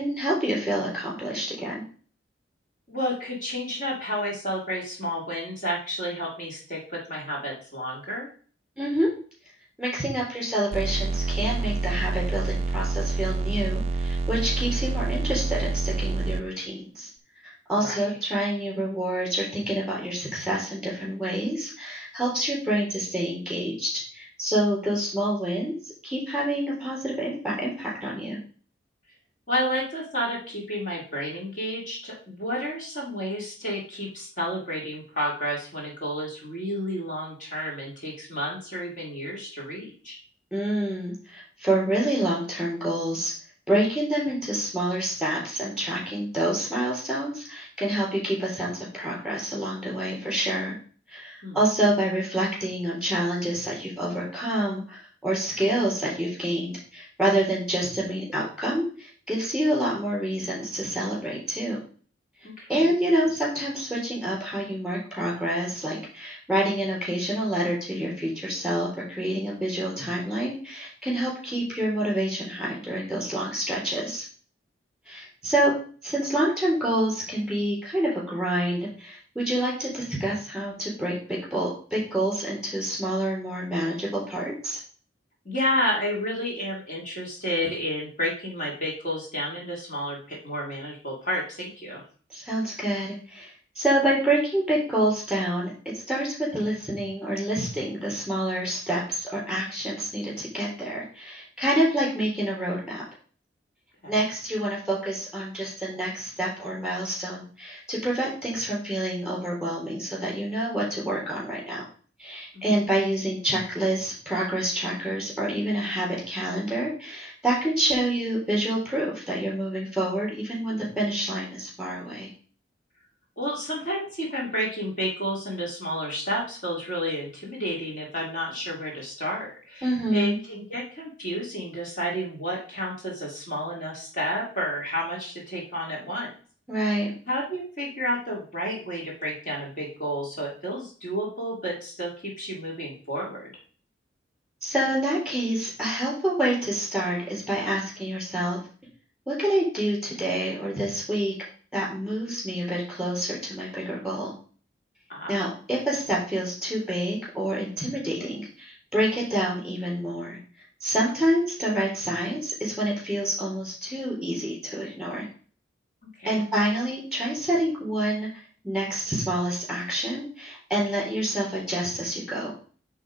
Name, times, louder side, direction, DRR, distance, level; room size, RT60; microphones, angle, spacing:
voice 1, 0.0-1.8 8.8-9.1 9.8-17.1 17.4-28.4 40.5-43.3 43.7-50.8 51.1-61.8 62.7-74.2 75.1-75.7 76.0-84.8 92.3-95.7 96.1-103.0 104.1-111.8 112.2-122.3 129.8-130.4 136.7-137.1 144.6-148.6 149.3-151.3 151.7-154.3 155.3-160.4 160.8-165.3 166.2-168.3 168.6-172.5, right 1 dB, ahead, -5 dB, 3.9 m, -27 dB
voice 2, 2.9-8.3 17.8-18.0 29.5-40.2 51.4-51.6 62.4-62.8 85.4-92.0 104.0-104.1 112.5-112.8 123.4-136.3 137.3-143.5 155.1-155.4 166.2-166.4, equal, 50° left, -2 dB, 2.8 m, -31 dB
sound 1, 10.7-16.4, right 3 dB, 35° right, 0.3 m, -27 dB
10.0 x 3.8 x 4.9 m, 0.41 s
head